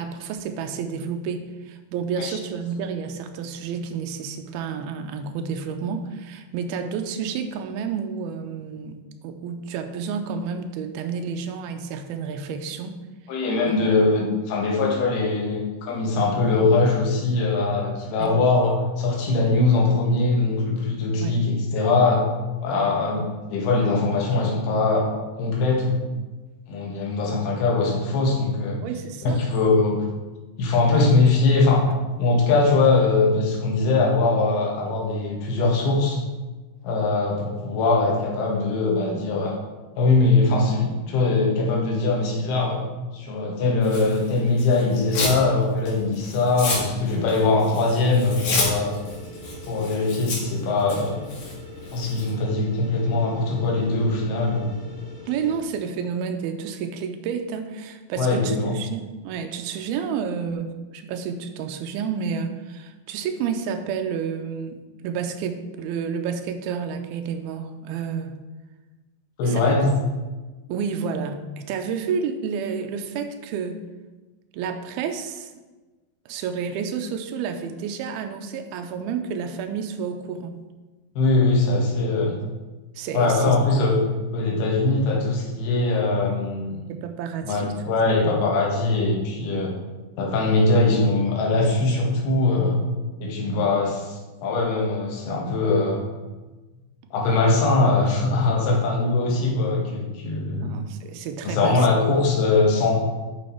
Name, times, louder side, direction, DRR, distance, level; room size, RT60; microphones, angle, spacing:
voice 1, 0.0-9.0 9.2-13.0 13.8-14.0 18.2-18.4 21.2-21.4 28.8-29.4 46.1-46.3 55.3-68.4 69.4-69.8 70.7-73.8 74.5-75.5 76.3-80.6 83.0-83.5 86.9-87.8 88.1-88.2 100.6-101.9, right 6 dB, 80° right, 7 dB, 2.6 m, -30 dB
voice 2, 13.3-22.3 22.6-25.1 25.3-26.0 26.7-28.8 29.2-30.0 30.6-31.8 32.2-36.2 36.8-39.6 40.0-42.8 43.1-48.9 49.7-51.2 51.9-54.7 58.2-58.7 69.4-69.9 81.2-82.4 83.1-84.0 84.3-86.8 87.4-89.7 90.2-92.8 93.2-96.0 97.1-100.7 101.4-102.9, left 3 dB, 80° left, -2 dB, 3.4 m, -21 dB
Tearing, 43.8-45.4 45.8-52.3, left 3 dB, 55° left, 3.2 m, -31 dB
sound 1, 48.0-55.6, left 1 dB, 30° left, 3.3 m, -42 dB
9.2 x 6.4 x 4.5 m, 1.2 s
omnidirectional pair, 4.4 m